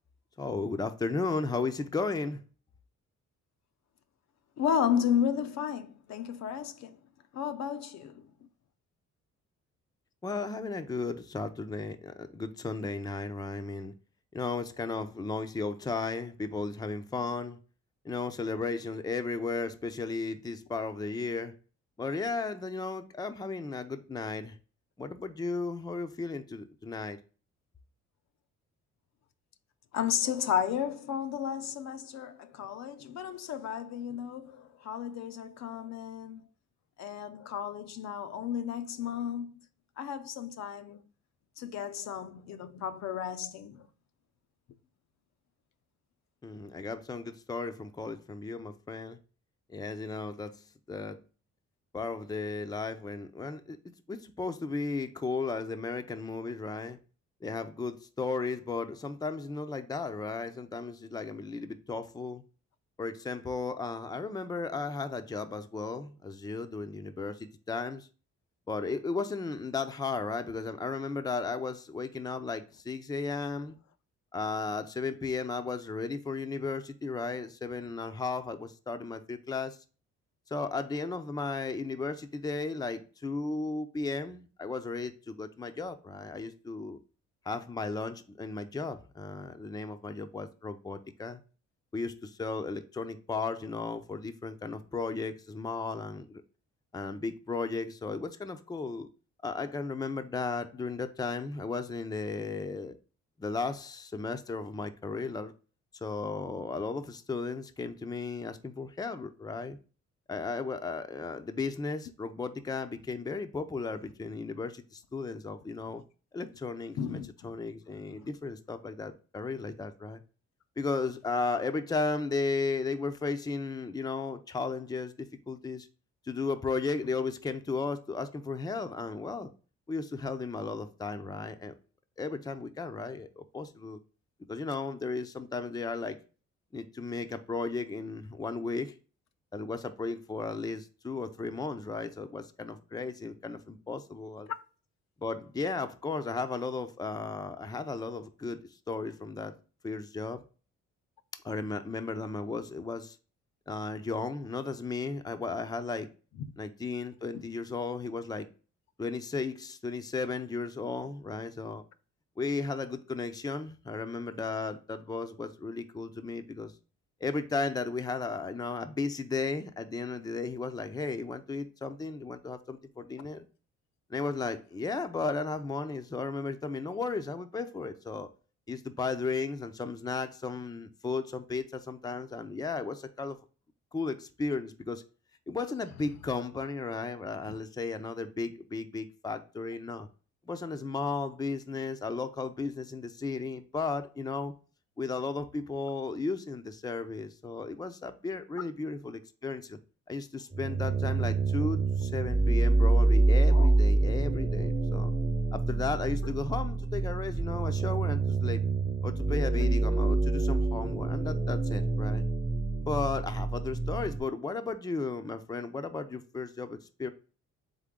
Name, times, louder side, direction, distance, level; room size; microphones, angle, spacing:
voice 1, 0.4-2.4 10.2-13.9 14.3-17.6 18.0-21.6 22.0-24.6 25.0-27.2 46.4-49.2 49.7-51.2 51.9-53.8 54.1-57.0 57.4-62.4 63.0-68.1 68.7-73.8 74.3-79.8 80.5-87.0 87.5-91.4 91.9-96.4 96.9-99.1 99.4-103.0 103.4-105.5 106.0-109.8 110.3-116.0 116.3-120.2 120.8-125.9 126.3-129.5 129.9-131.7 132.2-134.0 134.5-136.2 136.7-138.9 139.5-144.5 145.2-148.6 148.9-149.5 149.8-150.4 151.4-153.2 153.7-156.1 156.6-158.5 159.0-161.8 162.4-166.7 167.2-173.5 174.1-178.3 178.7-183.4 183.9-185.0 185.5-190.1 190.5-194.5 195.0-199.8 200.1-205.1 205.5-208.6 209.0-212.3 212.8-217.1, left 4 dB, 15° left, 0.5 m, -35 dB
voice 2, 4.6-7.0 7.3-8.3 29.9-36.4 37.0-39.5 40.0-41.0 41.6-43.9 117.0-117.5 118.1-118.3 156.4-156.5 203.5-203.7, left 9 dB, 65° left, 0.5 m, -33 dB
sound 1, 200.5-214.2, right 3 dB, 20° right, 0.8 m, -27 dB
3.7 x 3.7 x 3.6 m
cardioid pair, 90°, 30 cm